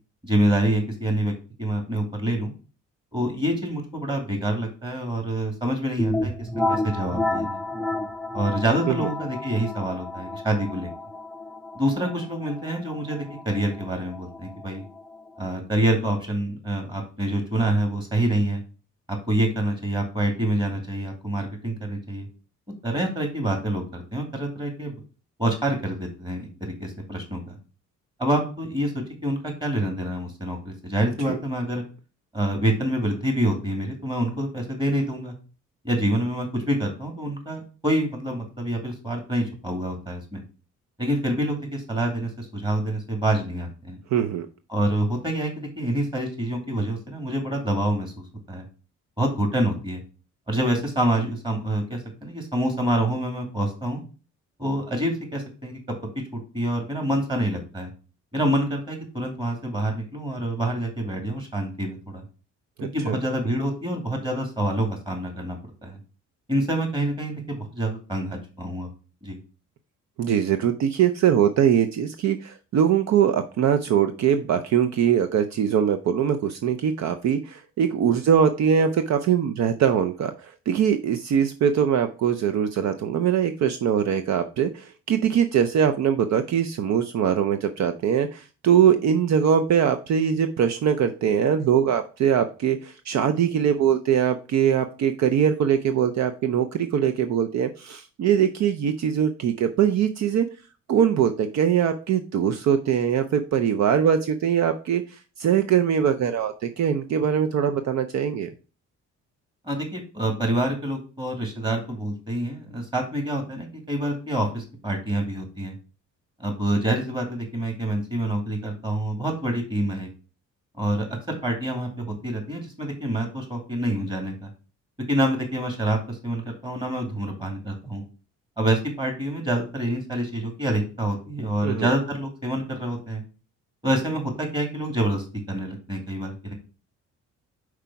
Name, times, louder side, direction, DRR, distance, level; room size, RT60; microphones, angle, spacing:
voice 1, 0.2-1.3 1.6-2.5 3.1-7.6 8.3-10.9 11.7-14.8 15.4-18.6 19.1-22.3 22.8-25.0 25.4-27.6 28.2-31.8 32.3-35.3 35.8-40.4 41.0-44.0 44.7-48.6 49.2-50.0 50.5-54.0 54.6-55.8 56.3-57.9 58.3-62.2 62.8-66.0 66.5-68.9 69.2-69.4 109.6-115.7 116.4-120.1 120.8-124.5 125.1-128.0 128.6-133.2 133.8-136.5, right 1 dB, 15° right, 2 dB, 2.7 m, -27 dB
sound 1, 6.0-15.5, left 2 dB, ahead, 0.5 m, -31 dB
voice 2, 44.1-44.5 62.8-63.2 70.2-100.5 100.9-108.5 131.6-131.9, right 8 dB, 65° right, 8 dB, 0.6 m, -22 dB
5.0 x 4.7 x 5.7 m, 0.35 s
cardioid pair, 90°, 30 cm